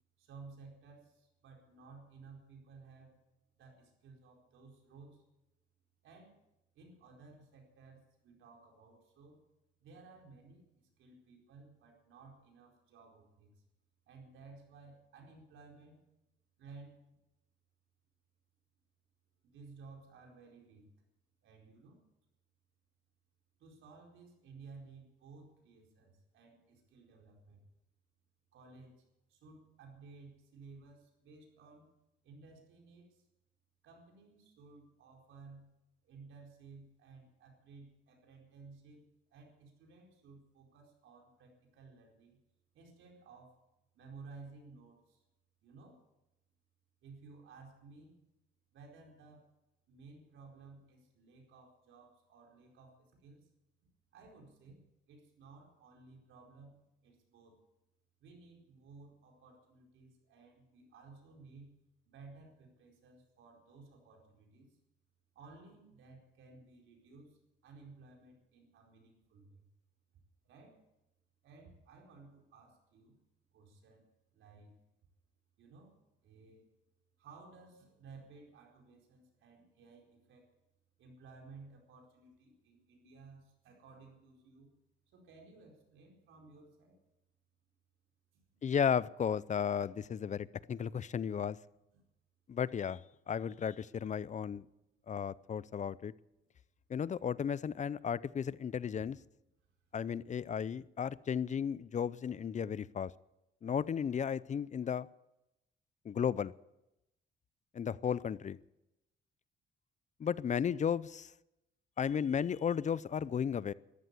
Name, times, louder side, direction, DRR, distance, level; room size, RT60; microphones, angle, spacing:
voice 1, 0.2-3.2 3.5-5.2 6.0-6.4 6.7-9.4 9.8-13.6 14.1-16.0 16.6-17.0 19.4-20.9 21.4-22.0 23.6-27.6 28.5-31.9 32.2-33.2 33.8-35.7 36.0-39.0 39.3-42.4 42.7-43.5 43.9-45.2 45.6-46.0 47.0-48.2 48.7-49.5 49.9-53.5 54.1-57.6 58.2-61.7 62.0-64.8 65.3-69.6 70.4-70.8 71.4-73.2 73.5-74.0 74.3-74.7 75.6-76.0 76.2-76.7 77.2-80.5 81.0-84.7 85.1-87.0 88.3-88.7 91.9-92.0 96.4-96.5, right 4 dB, 80° right, 1 dB, 4.5 m, -56 dB
voice 2, 88.6-91.6 92.5-94.6 95.1-96.1 96.9-99.2 99.9-103.1 103.6-105.1 106.0-106.5 107.7-108.6 110.2-111.3 112.0-113.7, left 7 dB, 35° left, 20 dB, 0.5 m, -34 dB
13.5 x 12.5 x 8.3 m, 0.91 s
cardioid pair, 90°, 20 cm